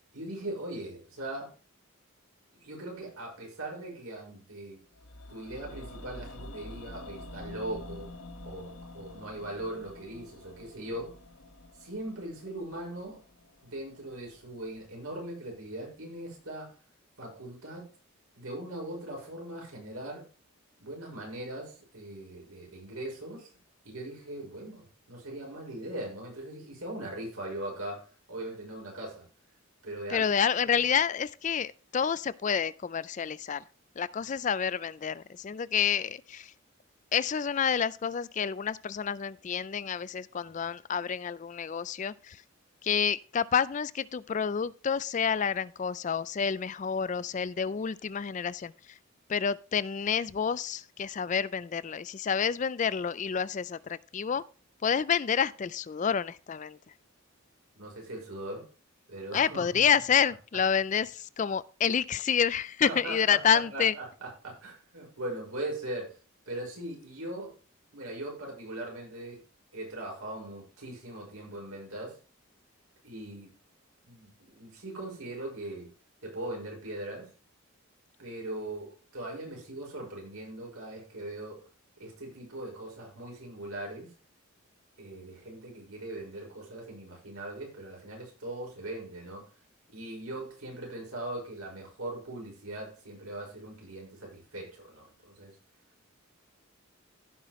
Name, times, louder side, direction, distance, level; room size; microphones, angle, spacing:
voice 1, 0.1-1.5 2.5-4.8 5.3-8.1 8.4-11.1 11.8-13.2 13.6-16.8 17.2-17.9 18.4-20.2 20.8-23.5 23.8-29.3 29.8-30.3 30.7-30.8 57.8-58.7 59.1-59.6 62.8-66.2 66.5-67.5 67.9-69.4 69.7-72.2 73.0-73.5 74.1-75.9 76.2-77.3 78.2-81.7 82.0-84.1 85.0-89.4 89.9-95.6, right 1 dB, 85° right, 5.5 m, -40 dB
sound 1, 4.9-15.0 15.3-15.4, left 1 dB, 70° left, 1.2 m, -47 dB
voice 2, 30.1-33.6 34.0-36.5 37.1-42.4 42.8-48.7 49.3-54.4 54.8-56.8 59.3-63.9, left 7 dB, 35° left, 0.3 m, -29 dB
15.5 x 5.8 x 3.1 m
head